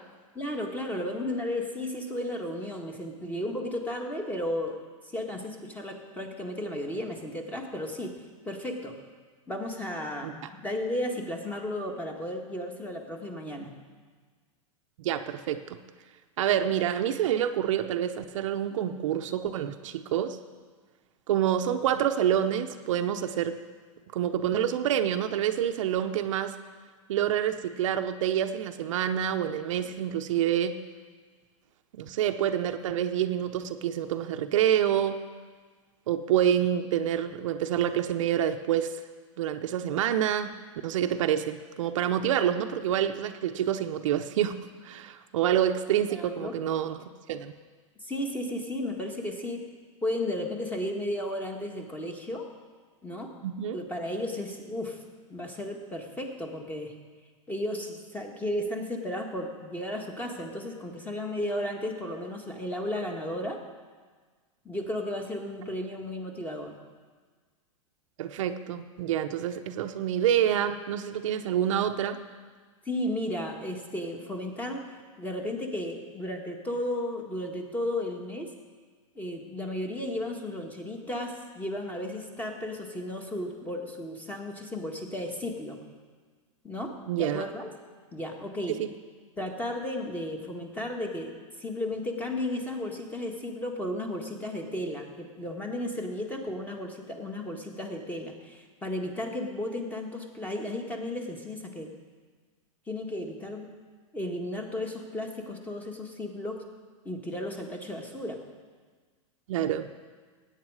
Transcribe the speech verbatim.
Claro, claro, lo vemos de una vez. Sí, sí estuve en la reunión. Me sent- llegué un poquito tarde, pero sí alcancé a escuchar la- prácticamente la mayoría. Me senté atrás, pero sí, perfecto. Vamos a dar ideas y plasmarlo para poder llevárselo a la profe mañana. Ya, perfecto. A ver, mira, a mí se me había ocurrido tal vez hacer algún concurso con los chicos. Como son cuatro salones, podemos hacer como que ponerles un premio, ¿no? Tal vez el salón que más logra reciclar botellas en la semana o en el mes, inclusive, no sé, puede tener tal vez diez minutos o quince minutos más de recreo, o pueden tener o empezar la clase media hora después durante esa semana. No sé qué te parece, como para motivarlos, ¿no? Porque igual tú sabes que el chico sin motivación o algo extrínseco como que Exacto. no, no funciona. Sí, sí, sí, sí, me parece que sí. Pueden de repente salir media hora antes del colegio, ¿no? Ujú. Porque para ellos es, uff, va a ser perfecto porque ellos sa- quieren, están desesperados por llegar a su casa. Entonces, con que salgan media hora antes, por lo menos la- el aula ganadora, yo creo que va a ser un premio muy motivador. Perfecto, ya, entonces eso es una idea. No sé si tú tienes alguna otra. Sí, mira, este, fomentar de repente que durante todo, durante todo el mes, eh, la mayoría llevan sus loncheritas, llevan a veces tuppers o si no sus, bol- sus sándwiches en bolsita de Ziploc, ¿no? ¿Te Ya, acuerdas? Ya, ok. sí, sí. Tratar de, de fomentar de que simplemente cambien esas bolsitas de Ziploc por unas bolsitas de tela, que los manden en servilletas con unas bolsitas, unas bolsitas de tela, para evitar que boten tantos playas. Ahí también les enseñas a que tienen que evitar, eliminar todos esos plásticos, todos esos Ziplocs y tirarlos al tacho de basura. Claro.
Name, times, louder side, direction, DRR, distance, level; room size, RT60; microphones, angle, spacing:
voice 1, 0.3-4.8 5.1-8.1 8.4-8.9 9.5-13.7 46.1-46.6 48.0-49.6 50.0-52.5 53.0-53.3 53.7-55.0 55.3-56.9 57.5-63.6 64.6-66.8 72.8-74.8 75.2-78.5 79.1-85.8 86.6-86.9 87.2-87.7 88.1-88.8 89.4-91.3 91.6-101.9 102.9-103.7 104.1-106.6 107.0-108.4, left 1 dB, 10° left, 2 dB, 1.6 m, -34 dB
voice 2, 15.0-15.8 16.4-20.4 21.3-23.6 24.1-26.5 27.1-30.7 31.9-35.2 36.1-38.9 39.4-40.5 40.8-44.5 44.8-47.5 53.4-53.8 68.2-72.2 87.1-87.4 88.8-88.9 109.5-109.9, right 10 dB, 70° right, 8 dB, 0.8 m, -27 dB
16.5 x 9.1 x 4.9 m, 1.5 s
hypercardioid pair, 130°, 17 cm